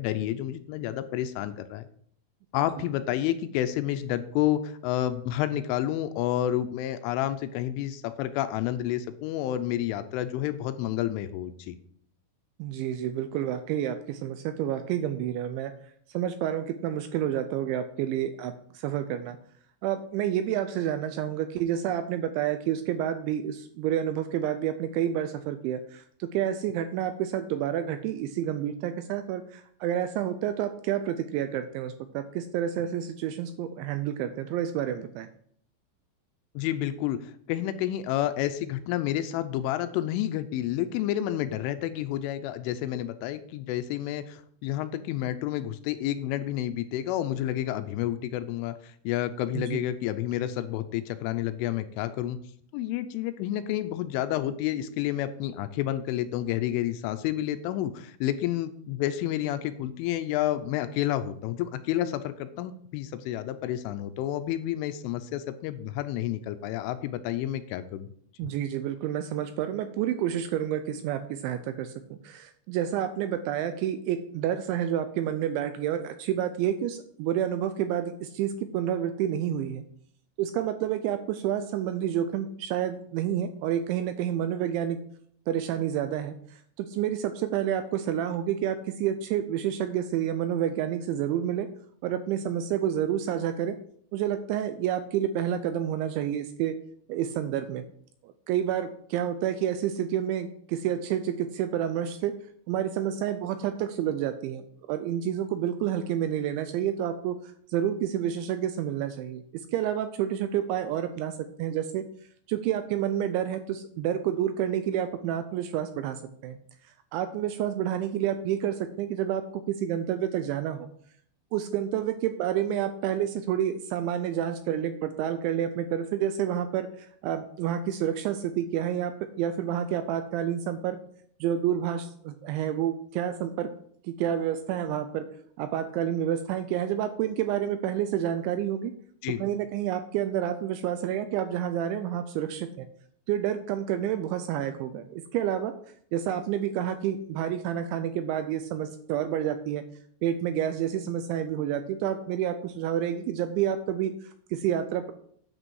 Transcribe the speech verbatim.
डर ही है जो मुझे इतना ज़्यादा परेशान कर रहा है। आप ही बताइए कि कैसे मैं इस डर को अ, बाहर निकालूँ और मैं आराम से कहीं भी सफ़र का आनंद ले सकूँ और मेरी यात्रा जो है बहुत मंगलमय हो? जी। जी, जी, बिल्कुल, वाक़ई आपकी समस्या तो वाक़ई गंभीर है और मैं समझ पा रहा हूँ कितना मुश्किल हो जाता होगा आपके लिए आप सफ़र करना। अ, मैं ये भी आपसे जानना चाहूँगा कि जैसा आपने बताया कि उसके बाद भी उस बुरे अनुभव के बाद भी आपने कई बार सफ़र किया, तो क्या ऐसी घटना आपके साथ दोबारा घटी इसी गंभीरता के साथ? और अगर ऐसा होता है तो आप क्या प्रतिक्रिया करते हैं उस वक़्त? आप किस तरह से ऐसे सिचुएशंस को हैंडल करते हैं? थोड़ा इस बारे में बताएँ। जी, बिल्कुल। कहीं न कहीं अ, ऐसी घटना मेरे साथ दोबारा तो नहीं घटी, लेकिन मेरे मन में डर रहता है कि हो जाएगा। जैसे मैंने बताया कि जैसे ही मैं यहाँ तक कि मेट्रो में घुसते ही एक मिनट भी नहीं बीतेगा और मुझे लगेगा अभी मैं उल्टी कर दूँगा या कभी जी। लगेगा कि अभी मेरा सर बहुत तेज़ चकराने लग गया, मैं क्या करूँ? तो ये चीज़ें कहीं न कहीं बहुत ज़्यादा होती है, इसके लिए मैं अपनी आँखें बंद कर लेता हूँ, गहरी-गहरी साँसें भी लेता हूँ, लेकिन जैसे ही मेरी आँखें खुलती हैं या मैं अकेला होता हूँ, जब अकेला सफ़र करता हूँ, तभी सबसे ज़्यादा परेशान होता हूँ। अभी भी मैं इस समस्या से अपने बाहर नहीं निकल पाया। आप ही बताइए मैं क्या करूँ? जी। जी, जी, बिल्कुल मैं समझ पा रहा हूँ। मैं पूरी कोशिश करूँगा कि इसमें आपकी सहायता कर सकूँ। जैसा आपने बताया कि एक डर-सा है जो आपके मन में बैठ गया और अच्छी बात ये है कि उस बुरे अनुभव के बाद इस चीज़ की पुनरावृत्ति नहीं हुई है। तो इसका मतलब है कि आपको स्वास्थ्य संबंधी जोखिम शायद नहीं है और ये कहीं न कहीं मनोवैज्ञानिक परेशानी ज़्यादा है। तो स मेरी सबसे पहले आपको सलाह होगी कि आप किसी अच्छे विशेषज्ञ से या मनोवैज्ञानिक से ज़रूर मिलें और अपनी समस्या को ज़रूर साझा करें। मुझे लगता है ये आपके लिए पहला कदम होना चाहिए इसके इस संदर्भ में। कई बार क्या होता है कि ऐसी स्थितियों में किसी अच्छे चिकित्सीय परामर्श से हमारी समस्याएँ बहुत हद तक सुलझ जाती हैं और इन चीज़ों को बिल्कुल हल्के में नहीं लेना चाहिए, तो आपको ज़रूर किसी विशेषज्ञ से मिलना चाहिए। इसके अलावा आप छोटे-छोटे उपाय और अपना सकते हैं, जैसे चूँकि आपके मन में डर है, तो उस डर को दूर करने के लिए आप अपना आत्मविश्वास बढ़ा सकते हैं। आत्मविश्वास बढ़ाने के लिए आप ये कर सकते हैं कि जब आपको किसी गंतव्य तक जाना हो, उस गंतव्य के बारे में आप पहले से थोड़ी सामान्य जाँच कर लें, पड़ताल कर लें अपनी तरफ से, जैसे वहाँ पर अ, वहाँ की सुरक्षा स्थिति क्या है या प या फिर वहाँ के आपातकालीन संपर्क जो दूरभाष है, वो क्या संपर्क की क्या व्यवस्था है वहाँ पर, आपातकालीन व्यवस्थाएँ क्या हैं? जब आपको इनके बारे में पहले से जानकारी होगी, तो जी। कहीं न कहीं आपके अंदर आत्मविश्वास रहेगा कि आप जहाँ जा रहे हैं, वहाँ आप सुरक्षित हैं। तो ये डर कम करने में बहुत सहायक होगा। इसके अलावा जैसा आपने भी कहा कि भारी खाना खाने के बाद ये समस्या और बढ़ जाती है, पेट में गैस जैसी समस्याएँ भी हो जाती हैं, तो आप मेरी आपको सुझाव रहेगी कि जब भी आप कभी किसी यात्रा प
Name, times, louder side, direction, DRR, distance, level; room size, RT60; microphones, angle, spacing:
voice 1, 0.0-1.9 2.5-11.8 36.6-52.4 52.7-68.1 139.2-139.4, left 12 dB, 85° left, 10 dB, 3.0 m, -30 dB
voice 2, 12.6-15.7 16.1-19.4 19.8-35.3 49.5-49.8 68.4-79.9 80.4-85.0 85.5-91.7 92.0-93.8 94.1-96.7 97.1-97.9 98.2-102.3 102.7-107.4 107.7-111.3 111.6-112.0 112.5-116.6 117.1-120.9 121.5-131.0 131.4-133.7 134.0-135.3 135.6-138.9 139.4-142.9 143.3-145.7 146.1-149.8 150.2-155.1, right 10 dB, 85° right, 9 dB, 2.7 m, -29 dB
9.7 x 7.7 x 4.7 m, 0.62 s
omnidirectional pair, 5.8 m